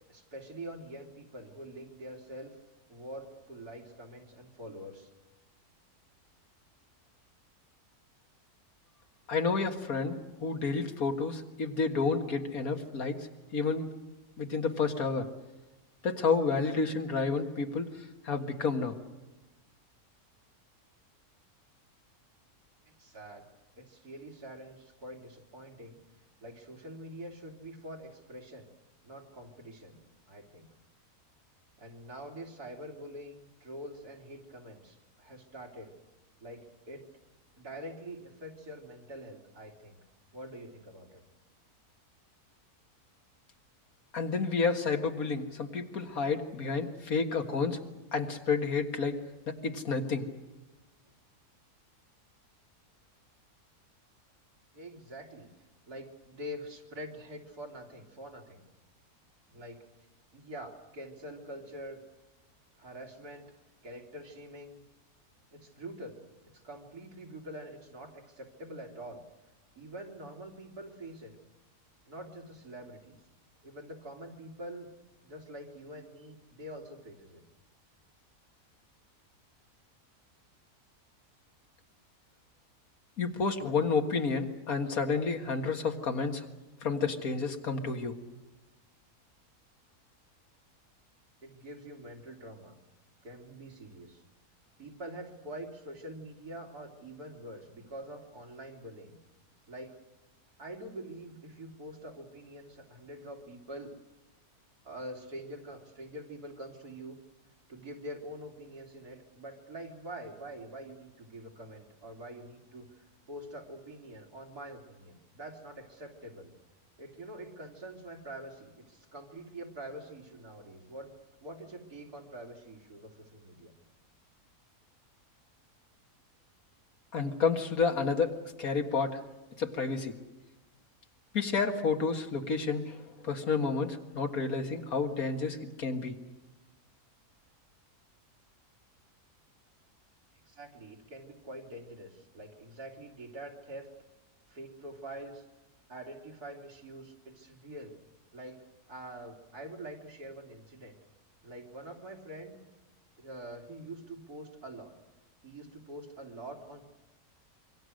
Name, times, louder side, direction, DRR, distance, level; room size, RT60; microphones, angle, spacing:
voice 1, 0.1-2.6 2.9-5.1 22.8-23.5 23.8-26.0 26.4-28.7 29.0-30.0 30.3-30.7 31.8-35.9 36.4-37.1 37.6-40.0 40.3-41.2 54.7-55.5 55.9-58.6 59.5-59.9 60.3-62.0 62.8-63.5 63.8-64.9 65.5-66.2 66.5-69.2 69.7-71.4 72.0-73.2 73.6-74.9 75.2-77.4 91.4-92.8 93.2-94.2 94.8-99.2 99.7-100.0 100.6-104.0 104.8-107.2 107.7-116.5 117.0-121.1 121.4-123.7 140.4-143.9 144.5-145.4 145.9-148.0 148.3-151.0 151.4-152.6 153.2-154.9 155.4-156.8, right 1 dB, 80° right, 0 dB, 3.5 m, -45 dB
voice 2, 9.3-13.9 14.4-15.3 16.0-19.0 44.1-47.8 48.1-50.3 83.2-86.4 86.8-88.2 127.1-129.2 129.6-130.1 131.3-136.2, left 4 dB, 65° left, 5 dB, 2.2 m, -30 dB
26.5 x 24.5 x 6.5 m, 1.1 s
omnidirectional pair, 1.6 m